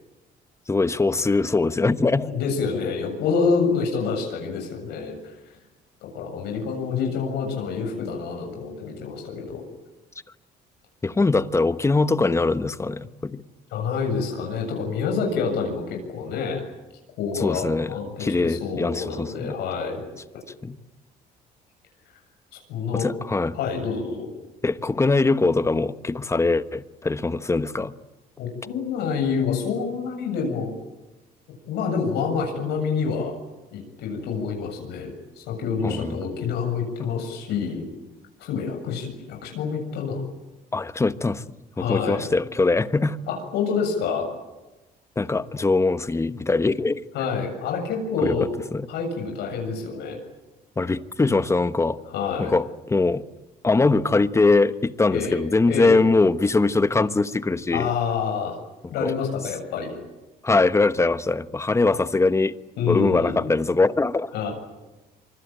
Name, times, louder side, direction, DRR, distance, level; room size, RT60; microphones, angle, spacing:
voice 1, 0.7-2.3 11.0-13.4 17.3-19.6 20.6-20.8 22.9-23.6 24.6-27.9 35.8-36.2 40.7-41.4 41.8-43.2 45.2-47.0 48.2-48.4 48.7-48.9 50.8-52.0 52.4-53.2 53.6-57.9 59.0-59.1 60.4-62.5 62.9-64.3, left 3 dB, 15° left, 13 dB, 1.2 m, -22 dB
voice 2, 2.2-5.4 6.0-9.6 13.7-16.6 17.2-20.0 22.7-23.1 23.5-24.3 28.4-30.7 31.7-33.3 33.7-37.8 38.4-40.2 41.8-42.3 43.3-44.3 47.1-48.5 48.9-50.2 52.1-52.6 55.1-56.0 57.7-58.6 58.9-60.0 62.8-63.5 64.3-64.5, left 5 dB, 80° left, 2 dB, 7.5 m, -27 dB
25.5 x 24.5 x 9.0 m, 1.1 s
cardioid pair, 110°, 17 cm